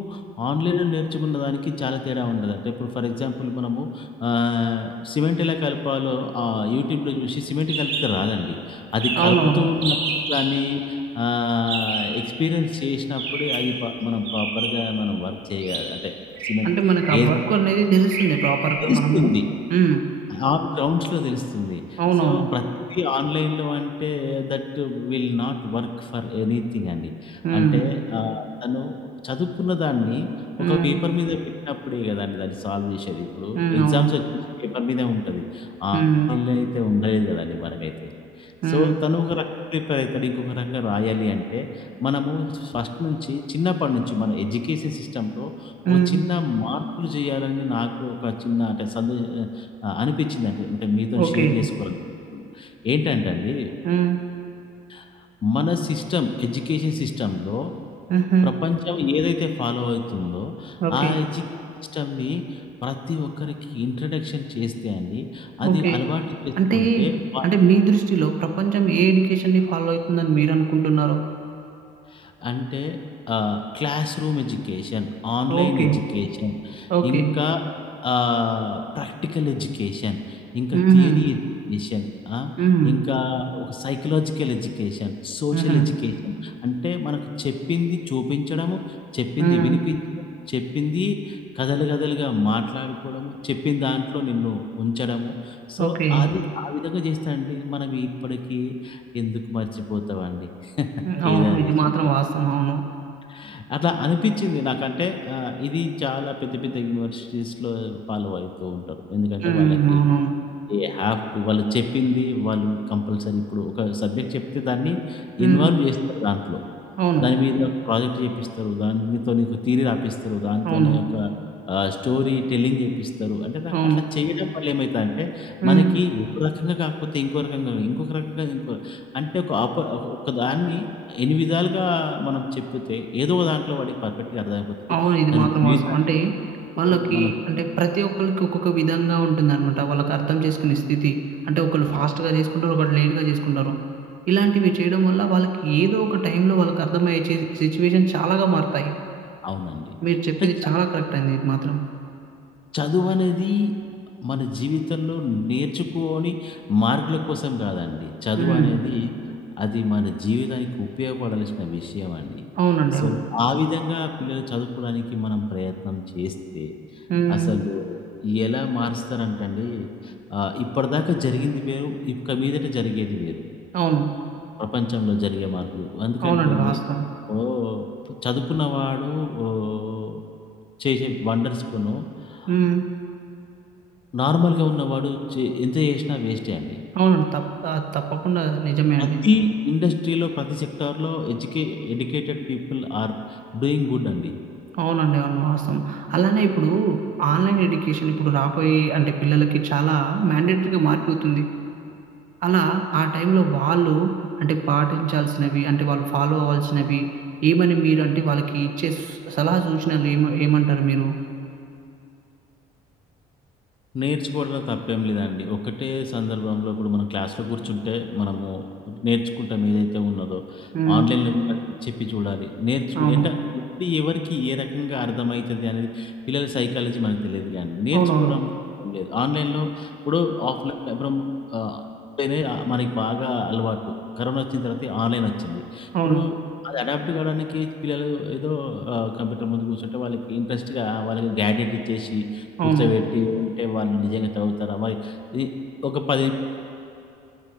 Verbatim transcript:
ఆన్‌లైన్‌లో నేర్చుకున్న దానికి చాలా తేడా ఉండదండి. ఇప్పుడు ఫర్ ఎగ్జాంపుల్ మనము ఆహ్, సిమెంట్ ఎలా కలపాలో ఆహ్, యూట్యూబ్‌లో చూసి సిమెంట్ కలిపితే రాదండి. అది కలుపుతూ అవునవును. ఉన్నప్పుడు దాన్ని ఆహ్, ఎక్స్‌పీరియన్స్ చేసినప్పుడే అది ప మనం ప్రాపర్‌గా మనం వర్క్ చేయాలి. అంటే సిమెంట్ అంటే మనకు ఆ ఏ వర్క్ అనేది తెలుస్తుంది ప్రాపర్‌గా మనము తెలుస్తుంది. హ్మ్. ఆన్ గ్రౌండ్స్‌లో తెలుస్తుంది. సో, అవునవును. ప్రతిదీ ఆన్‌లైన్‌లో అంటే that will not work for anything అండి. హ్మ్. అంటే ఆహ్, తను చదువుకున్న దాన్ని ఒక హ్మ్. పేపర్ మీద పెట్టినప్పుడే గదండీ దాన్ని సాల్వ్ జేసేది. ఇప్పుడు హ్మ్. అవును. ఎగ్జామ్స్ వచ్చేసి పేపర్ మీదే ఉంటది. హ్మ్. ఆన్‌లైన్‌లో అయితే ఉండలేదు గదండీ మనకైతే. సో, హ్మ్. తను ఒక రకంగా ప్రిపేర్ అయితాడు. ఇంకొక రకంగా రాయాలి అంటే మనము ఫస్ట్ నుంచి చిన్నప్పటి నుంచి మన ఎడ్యుకేషన్ సిస్టమ్‌లో ఒక హ్మ్. చిన్న మార్పులు చేయాలని నాకు ఒక చిన్న అంటే సందే ఆహ్, అనిపించిందండి. అంటే మీతోని ఓకే. షేర్ చేసుకోవాలనుకుంటున్నాను. ఏంటంటే అండి, హ్మ్. మన సిస్టమ్ ఎడ్యుకేషన్ సిస్టమ్‌లో హుహు. ప్రపంచం ఏదైతే ఫాలో అయితుందో, ఆ ఓకే. ఎడ్యుకేషన్ సిస్టమ్‌ని ప్రతి ఒక్కరికి ఇంట్రడక్షన్ చేస్తే అండి, అది ఓకే. అలవాటు అంటే, చేసుకుంటే వా అంటే మీ దృష్టిలో ప్రపంచం ఏ ఎడ్యుకేషన్‌ని ఫాలో అయితుందని మీరనుకుంటున్నారు? అంటే ఆహ్, class room education, online okay. Education, okay. ఇంకా ఆహ్, ప్రాక్టికల్ ఎడ్యుకేషన్, ఇంకా హుహు. థియరీ ఎడ్యుకేషన్, ఆ! హ్మ్. ఇంకా ఒక సైకలాజికల్ ఎడ్యుకేషన్, సోషల్ హుహు. ఎడ్యుకేషన్. అంటే మనకు చెప్పింది చూపించడము, చెప్పింది హ్మ్. వినిపించడం, చెప్పింది కథలు కథలుగా మాట్లాడుకోవడము, చెప్పిన దాంట్లో నిన్ను ఉంచడము. So, okay. అది ఆ విధంగా చేస్తే అండి మనం ఇప్పటికి ఎందుకు మర్చిపోతామండి. హ్మ్. అవును. ఇది ఏదైనా. మాత్రం వాస్తవం. అవును. అట్లా అనిపిచ్చింది నాకంటే ఆహ్, ఇది చాలా పెద్ద పెద్ద యూనివర్సిటీస్‌లో ఫాలో అయితూ ఉంటారు. ఎందుకంటే హ్మ్. వాళ్ళకి అవునవును. దే హావ్ టు వాళ్ళు చెప్పింది వాళ్ళు కంపల్సరీ ఇప్పుడు ఒక సబ్జెక్ట్ చెప్తే దాన్ని హ్మ్. ఇన్వాల్వ్ చేస్తారు దాంట్లో. అవును. దాని మీద ప్రాజెక్ట్ చేపిస్తారు. దానితో నీకు థియరీ రాపిస్తారు. దాంతోనే అవును. ఒక ఆహ్, స్టోరీ టెల్లింగ్ చేపిస్తారు. అంటే ద అవును. అట్లా చేయడం వల్ల ఏమైతదంటే హ్మ్. మనకి ఒక రకంగా కాకపోతే ఇంకో రకంగా, ఇంకొక రకంగా ఇంకో అంటే ఒక ఆప ఒక దాన్ని ఎన్ని విధాలుగా మనం చెప్పితే ఏదో ఒక దాంట్లో వాడికి పర్ఫెక్ట్‌గా అర్థమైపోతది. అవును. ఇది దాని మాత్రం వాస్తవం. జీవితాంతం అంటే వాళ్ళకి మనం అంటే ప్రతి ఒక్కళ్ళకి ఒక్కొక్క విధంగా ఉంటుందనమాట. వాళ్ళకి అర్థం చేసుకునే స్థితి. అంటే ఒకళ్ళు ఫాస్ట్‌గా చేసుకుంటారు. ఒకళ్ళు లేట్‌గా చేసుకుంటారు. ఇలాంటివి చేయడం వల్ల వాళ్ళకి ఏదో ఒక టైంలో వాళ్ళకి అర్థమయ్యే చి సిట్యుయేషన్ చాలాగా మారతాయి. అవునండి. మీరు అంటే చెప్పింది చ చాలా కరెక్ట్ అండి ఇది మాత్రం. చదువనేది మన జీవితంలో నేర్చుకోని మార్కుల కోసం గాదండి. హ్మ్. చదువనేది అది మన జీవితానికి ఉపయోగపడాల్సిన విషయం అండి. అవునండి. సో, అవును. ఆ విధంగా పిల్లలు చదువుకోవడానికి మనం ప్రయత్నం చేస్తే, హ్మ్. అసలు ఎలా మారుస్తారంటే అండి ఆహ్, ఇప్పటిదాకా జరిగింది వేరు, ఇక మీదట జరిగేది వేరు. అవును. ప్రపంచంలో జరిగే మార్పులు. అవునండి. ఎందుకంటేండి వాస్తవం. ఓహ్! చదువుకున్నవాడు ఓహ్! చేసే వండర్స్‌కును హ్మ్. నార్మల్‌గా ఉన్నవాడు చే ఎంత చేసినా వేస్టే అండి. అవునండి. తప్ ఆహ్, తప్పకుండా నిజమే అండి. ప్రతి ఇండస్ట్రీలో, ప్రతి సెక్టార్‌లో ఎడ్యుకే educated people are doing good అండి. అవునండి. అవును. వాస్తవం. అలానే ఇప్పుడు ఆన్‌లైన్ ఎడ్యుకేషన్ ఇప్పుడు రాబోయే అంటే పిల్లలకి చాలా మ్యాండేటరీగా మారిపోతుంది. అలా ఆ టైంలో వాళ్ళు అంటే పాటించాల్సినవి అంటే వాళ్ళు ఫాలో అవ్వాల్సినవి ఏమని మీరు అంటే వాళ్ళకి ఇచ్చే స్ సలహా సూచనలు ఏమ ఏమంటారు మీరు? నేర్చుకోవడంలో తప్పేం లేదండి. ఒకటే సందర్భంలో ఇప్పుడు మనం క్లాస్‌లో కూర్చుంటే మనము నేర్చుకుంటాం ఏదైతే ఉన్నదో. హ్మ్. ఆన్‌లైన్‌లో కూడా చెప్పి చూడాలి. నేర్చు అవును. అంటే ఎప్పుడు ఎవరికి ఏ రకంగా అర్థమైతది అనేది పిల్లల సైకాలజీ మనకు తెలీదు గానీ అవునవును. నేర్చుకోవడంలో తప్పేం లేదు. ఆన్‌లైన్‌లో ఇప్పుడు ఆఫ్‌లైన్ ఇప్పుడు ఆహ్, ఉంటేనే ఆహ్, మనకి బాగా అలవాటు. కరోనా వచ్చిన తర్వాత ఆన్‌లైన్ వచ్చింది. ఇప్పుడు అవును. అది అడాప్ట్ కావడానికి పిల్లలు ఏదో ఆహ్, కంప్యూటర్ ముందు కూర్చుంటే వాళ్ళకి ఇంట్రెస్ట్‌గా వాళ్ళకి గ్యాడ్జెట్ ఇచ్చేసి అవును. కూర్చోబెట్టి ఉంటే వాళ్ళు నిజంగా చదువుతారా? మరి ఈ ఒక పది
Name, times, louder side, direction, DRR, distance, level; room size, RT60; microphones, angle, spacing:
voice 1, 0.0-10.0 10.2-16.2 16.4-16.7 17.1-17.3 18.8-19.4 20.3-22.6 22.9-30.3 30.6-31.4 31.7-34.2 34.6-38.1 38.4-39.4 39.7-51.9 52.3-53.7 54.9-55.1 55.4-57.7 58.4-61.5 61.9-67.5 72.1-73.0 73.3-77.6 78.0-81.4 81.7-82.5 82.8-86.1 86.4-88.8 89.1-90.0 90.5-100.9 101.2-101.9 103.3-110.0 110.7-116.6 117.2-121.3 121.7-134.7 135.3-136.0 136.8-137.3 141.9-142.1 149.4-150.0 150.4-150.5 152.7-153.7 154.2-159.1 159.6-162.4 163.0-166.7 167.3-173.4 174.6-176.8 177.3-180.2 180.8-182.5 184.1-186.8 189.0-194.3 213.9-221.6 221.8-223.4 223.8-228.5 228.8-231.8 232.2-236.3 236.6-245.5 245.8-246.3, left 5 dB, 30° left, 8 dB, 0.4 m, -25 dB
sound 1, 7.7-8.1 8.4-8.5 8.7-8.8 9.0-9.5 9.8-10.5 11.7-12.1 13.1-13.7 14.3-14.9 15.6-15.8 16.3-16.5 17.0-17.3 18.1-18.8, right 5 dB, 90° right, 0.8 m, -27 dB
voice 2, 9.2-9.8 16.6-19.3 19.7-20.1 22.0-22.5 27.4-27.9 30.6-31.0 33.5-34.2 35.9-36.4 38.6-38.9 45.8-46.2 51.2-51.7 53.8-54.3 58.1-58.6 60.8-61.2 65.6-66.1 66.6-67.1 67.4-71.3 75.5-76.1 76.9-77.3 80.7-81.3 82.6-83.1 85.5-86.1 89.4-89.8 95.8-96.4 101.0-103.0 109.4-110.5 115.4-115.7 117.0-117.4 120.6-121.0 123.7-124.1 125.6-126.0 134.9-136.3 136.8-141.2 141.4-143.8 144.3-149.0 150.0-151.9 158.4-158.8 162.6-163.2 167.1-167.5 173.7-174.2 176.2-177.1 182.5-182.9 187.0-189.2 194.8-201.6 202.4-207.1 207.4-211.3 220.7-221.1 223.0-223.3 227.9-228.4 235.9-236.3 242.6-243.0, right 7 dB, 55° right, 8 dB, 0.5 m, -20 dB
7.6 x 5.0 x 5.0 m, 2.7 s
cardioid pair, 110°, 17 cm